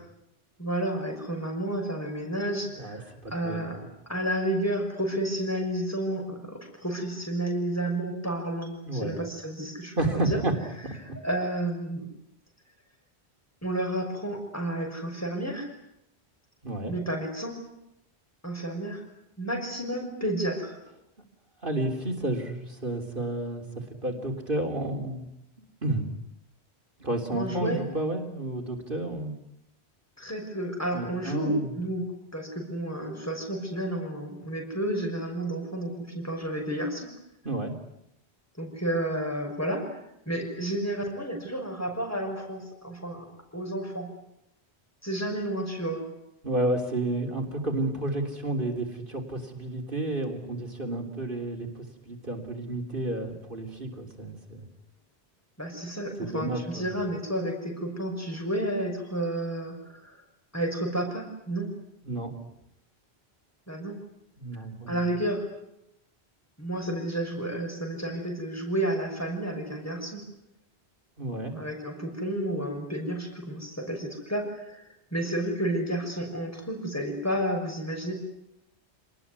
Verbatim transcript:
Voilà, être maman, à faire le ménage, Ouais, c'est pas heu, terrible. à la rigueur professionnalisant, heu, professionnalisamment parlant, je sais même pas Ouais. si ça se dit ce que je suis en train de dire. Hem, on leur apprend à être infirmière, Ouais. mais pas médecin, infirmière, maximum pédiatre. Ah, les filles, ça j ça ça ça fait pas docteur en quand elles sont En enfants, elles jouent jouet, pas, ouais, au docteur ou très peu. Alors on médecin joue, ou nous, parce que bon, heu, de toute façon au final on on est peu généralement d'enfants, donc on finit par jouer avec des garçons. Ouais. Donc heu, voilà, mais généralement, il y a toujours un rapport à l'enfance, enfin aux enfants. C'est jamais loin, tu vois? Ouais, ouais, c'est un peu comme une projection des des futures possibilités et on conditionne un peu les les possibilités un peu limitées, heu, pour les filles, quoi. C'est c'est Bah, c'est ça, c'est enfin tu dommage, me quoi. diras, mais toi avec tes copains, tu jouais à être, heu, à être papa? Non. Non. Bah non. Non, À la vraiment. rigueur, moi ça m'est déjà joué heu, ça m'est déjà arrivé de jouer à la famille avec un garçon. Ouais. Avec un poupon ou un pénière, je sais plus comment ça s'appelle ces trucs-là. Mais c'est vrai que les garçons entre eux, vous allez pas vous imaginer.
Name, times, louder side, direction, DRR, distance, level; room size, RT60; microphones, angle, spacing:
voice 1, 0.6-10.4 11.0-12.1 13.6-15.7 16.9-17.6 18.4-19.0 19.4-20.8 27.3-27.8 30.2-32.0 32.3-37.1 38.6-40.0 40.3-43.3 43.5-44.1 45.0-46.0 55.6-60.2 60.5-61.7 63.7-64.0 64.9-65.4 66.6-70.2 71.5-74.8 75.1-78.1, right 1 dB, 15° left, 3 dB, 6.3 m, -31 dB
voice 2, 2.8-3.9 8.8-9.1 10.0-10.5 11.1-11.2 16.6-16.9 21.6-23.6 24.0-25.3 25.8-26.1 27.0-29.4 30.9-31.7 37.4-37.7 46.4-54.7 56.2-56.9 62.0-62.3 64.4-65.0 71.2-71.6, right 2 dB, 50° right, 4 dB, 3.7 m, -31 dB
27.5 x 20.0 x 9.7 m, 0.82 s
omnidirectional pair, 1.1 m